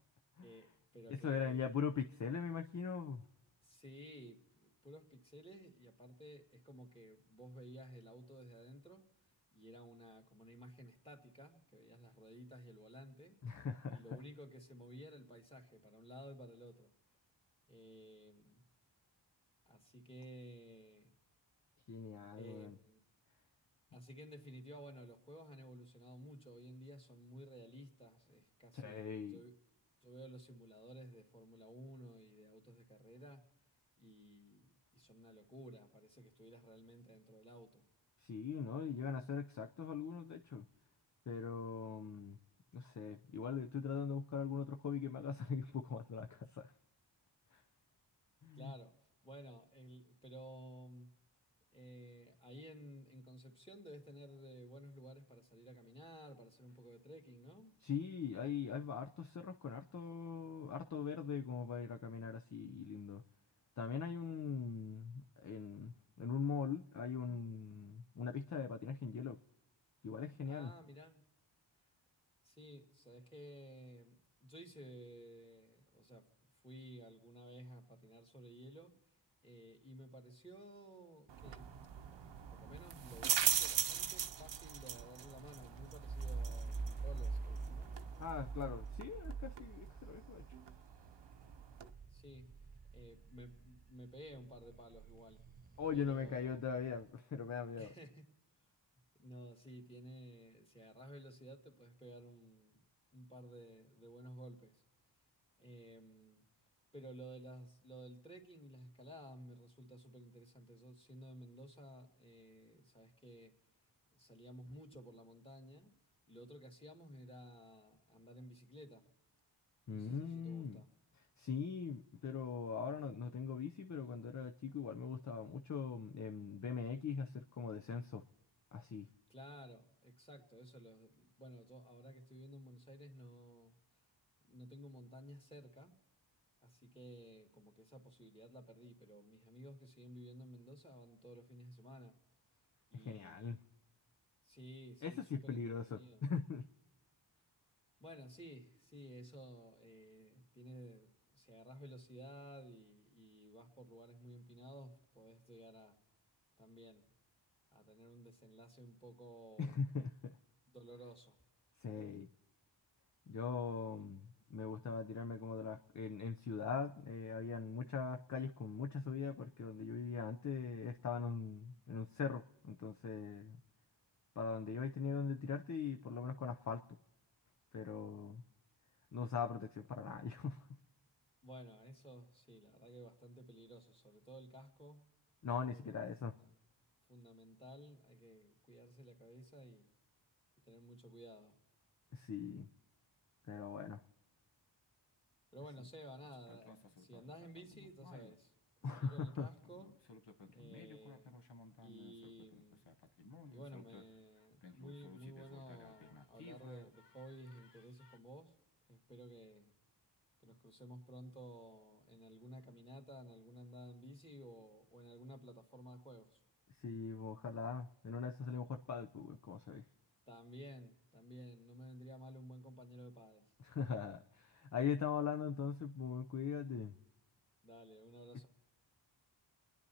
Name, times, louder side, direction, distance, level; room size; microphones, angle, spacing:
voice 1, 0.4-1.7 3.6-9.1 9.5-13.4 13.9-16.9 17.7-18.6 19.7-21.1 22.4-23.0 23.9-29.5 30.0-33.5 34.0-37.9 47.5-47.6 48.5-48.9 49.2-51.1 51.7-57.7 70.5-71.2 72.4-76.3 76.5-79.0 79.4-81.7 82.0-87.9 92.1-92.5 92.9-95.4 95.9-96.6 97.8-98.2 99.2-102.8 103.1-104.8 105.6-106.4 106.9-113.6 114.1-115.9 116.3-119.1 119.9-120.9 129.3-133.7 134.5-135.9 136.6-142.2 142.9-143.6 144.4-146.2 148.0-156.0 156.6-157.1 157.7-159.8 160.7-161.4 181.4-185.0 185.7-186.0 186.3-186.5 187.1-189.9 190.6-191.5 195.5-198.5 198.8-200.0 200.5-201.3 201.8-202.9 203.5-208.5 208.9-209.8 210.4-216.4 220.3-223.5 227.6-228.5, equal, 10° left, 2.2 m, -55 dB
voice 2, 1.1-3.2 13.4-14.0 21.9-22.8 28.7-29.4 38.2-40.7 41.3-42.4 42.7-46.7 47.5-47.6 48.4-48.7 57.8-63.2 63.8-69.4 70.0-70.7 88.2-90.4 95.8-97.9 119.9-120.8 121.1-128.2 128.7-129.1 142.9-143.6 145.0-146.7 159.6-160.4 161.8-162.3 163.3-173.6 174.4-176.8 177.7-178.4 179.1-180.7 185.4-186.3 192.1-192.7 193.5-194.0 198.8-199.5 216.7-219.8 223.6-227.0, left 6 dB, 40° left, 0.6 m, -41 dB
sound 1, 81.3-91.9, right 9 dB, 70° right, 0.7 m, -41 dB
sound 2, 85.7-93.9 94.3-96.9, right 4 dB, 20° right, 0.4 m, -46 dB
sound 3, 196.2-198.4 199.6-208.2, left 3 dB, 70° left, 1.1 m, -58 dB
30.0 x 10.5 x 2.8 m
cardioid pair, 65°, 45 cm